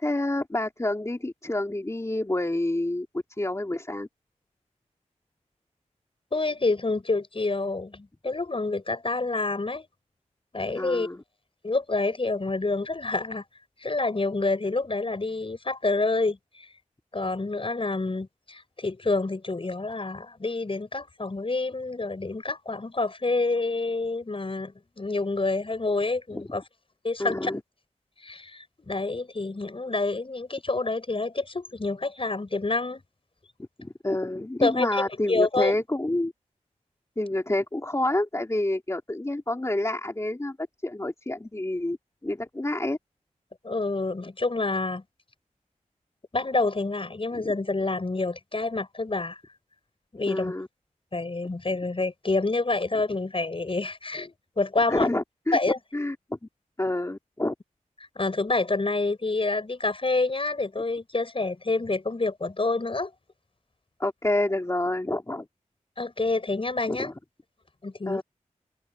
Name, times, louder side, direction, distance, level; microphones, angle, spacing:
voice 1, 0.0-3.1 3.4-4.1 10.8-11.2 26.3-26.4 27.2-27.6 33.8-36.3 37.2-40.6 40.8-42.0 42.2-43.0 47.3-47.5 50.3-50.7 54.9-55.6 55.9-56.2 56.8-57.5 64.0-65.5 66.9-67.1 68.1-68.2, left 1 dB, 20° left, 2.7 m, -28 dB
voice 2, 6.3-9.9 10.5-11.1 11.6-13.4 13.8-16.4 17.1-26.6 27.0-27.5 28.2-33.0 34.6-35.0 35.3-35.7 43.6-45.0 46.3-49.4 50.1-50.5 51.1-55.1 55.5-55.8 58.1-63.1 66.0-67.1 67.8-68.2, left 3 dB, 45° left, 6.8 m, -28 dB
cardioid pair, 50°, 13 cm